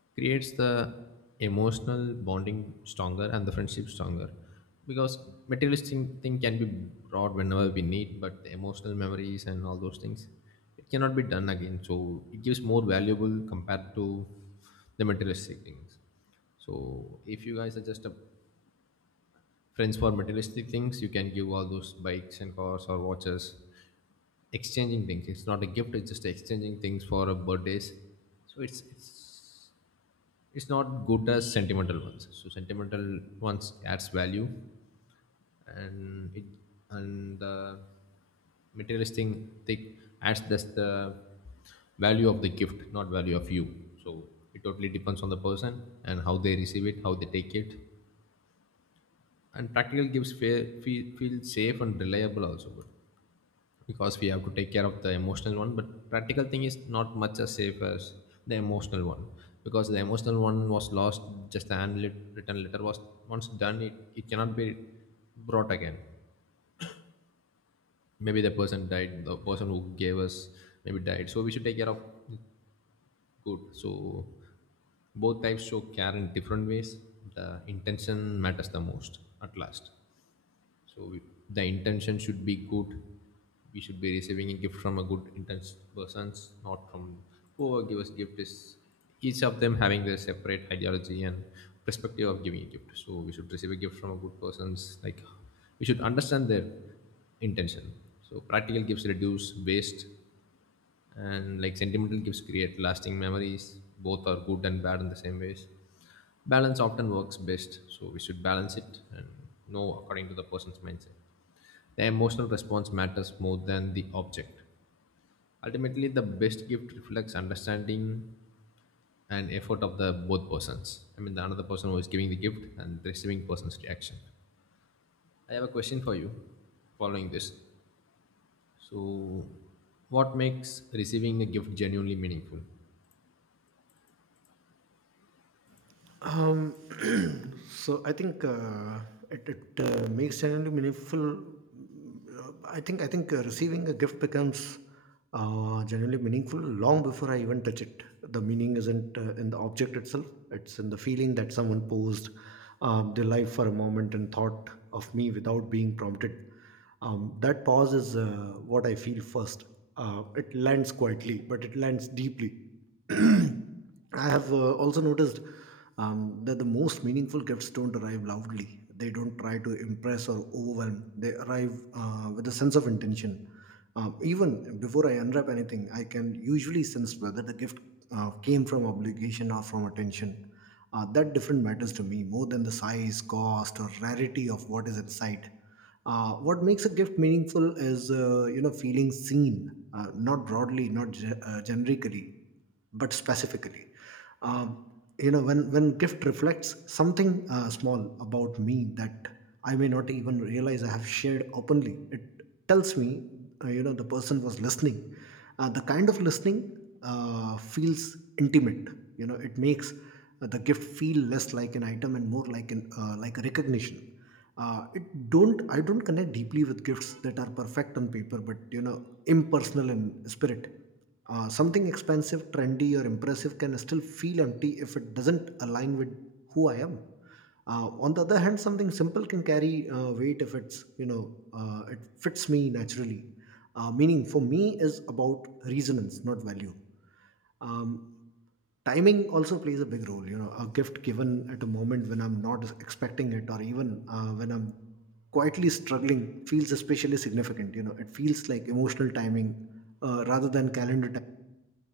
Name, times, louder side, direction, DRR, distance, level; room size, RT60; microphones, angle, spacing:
voice 1, 0.2-0.9 1.4-4.3 4.9-10.2 10.9-14.3 15.0-15.8 16.7-18.2 19.8-23.5 24.6-27.9 28.6-29.6 30.5-34.5 35.7-36.5 36.9-37.8 38.7-39.4 39.7-39.8 40.2-41.2 41.7-43.7 44.0-44.3 44.6-45.8 46.0-47.7 49.5-52.8 54.0-58.1 58.5-59.3 59.6-63.0 63.3-63.9 64.3-64.8 65.4-66.0 66.8-67.0 68.2-72.0 72.3-72.4 73.5-74.2 75.1-76.9 77.4-79.0 79.4-79.8 81.0-81.2 81.5-83.0 83.7-87.2 87.6-88.7 89.2-95.3 95.8-96.7 97.4-97.9 98.3-99.9 101.1-105.6 106.5-108.8 109.1-109.3 109.7-111.0 112.0-114.4 115.6-118.2 119.3-124.2 125.5-126.4 127.0-127.5 128.9-129.5 130.1-132.6, left 5 dB, 85° left, 14 dB, 0.6 m, -31 dB
voice 2, 136.2-144.8 145.3-150.2 150.5-156.3 157.0-159.6 160.0-162.5 163.1-163.6 164.1-168.7 168.9-173.4 174.0-177.7 178.1-180.4 180.9-185.4 186.1-192.3 192.9-194.8 195.2-199.1 199.6-202.2 202.7-206.6 207.0-208.8 209.2-214.0 214.6-219.0 219.3-220.6 221.3-226.1 226.5-227.0 227.7-233.2 233.7-236.7 237.6-238.0 238.9-244.7 245.3-249.5 250.0-251.2, right 4 dB, 80° right, 16 dB, 0.7 m, -29 dB
15.0 x 8.0 x 9.1 m, 1.0 s
head